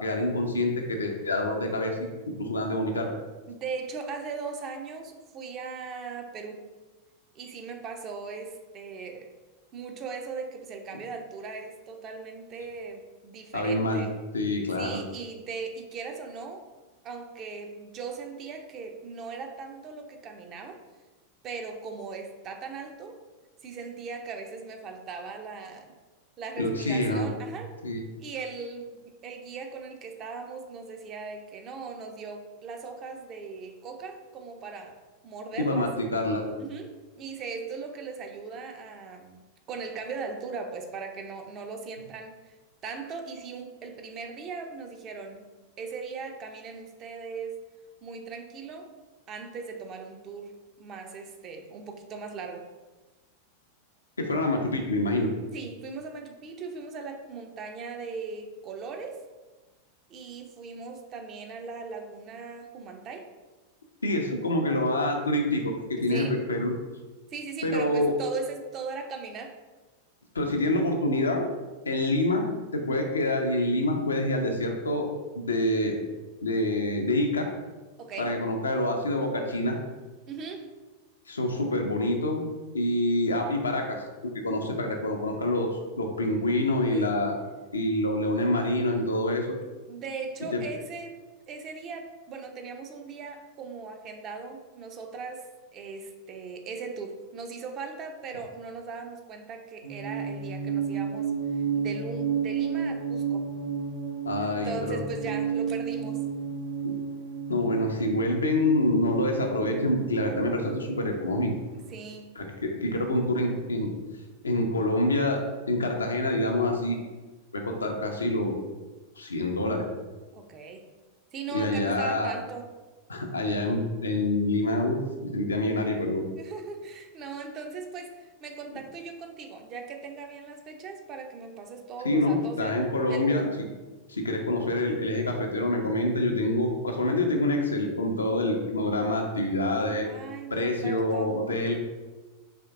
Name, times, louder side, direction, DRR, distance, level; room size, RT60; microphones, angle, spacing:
voice 1, 0.0-2.0 2.4-3.1 13.5-14.0 14.3-15.0 26.6-27.3 27.8-28.0 35.6-36.4 54.2-55.3 64.0-66.7 67.6-68.1 70.3-71.5 71.9-75.1 75.4-76.0 76.4-77.5 78.2-79.8 81.3-82.4 82.7-84.0 84.4-87.4 87.7-89.6 90.5-90.6 104.3-105.0 106.8-106.9 107.5-111.5 112.4-113.9 114.4-115.4 115.7-117.0 117.5-118.5 119.2-119.8 121.5-122.3 123.1-126.2 132.0-133.4 134.1-140.1 140.5-141.7, left 1 dB, 75° left, 3 dB, 0.5 m, -26 dB
voice 2, 3.5-6.6 7.3-9.3 9.7-14.1 14.7-16.6 17.0-20.8 21.4-23.2 23.6-25.9 26.4-27.7 28.2-28.9 29.2-35.0 35.2-35.9 36.6-39.4 39.7-42.5 42.8-45.5 45.8-47.6 48.0-48.9 49.3-50.5 50.8-52.7 55.5-59.2 60.1-63.3 66.0-66.4 67.3-69.6 78.0-78.3 80.3-80.7 86.8-87.1 89.9-91.2 91.5-101.3 101.8-103.4 104.4-106.2 111.9-112.3 120.3-120.8 121.3-122.7 126.3-133.5 140.0-141.3, right 4 dB, 30° right, 4 dB, 0.5 m, -39 dB
sound 1, 99.8-111.8, right 6 dB, 85° right, 0.8 m, -32 dB
4.2 x 3.1 x 2.4 m, 1.2 s
figure-of-eight pair, 90°, 0 cm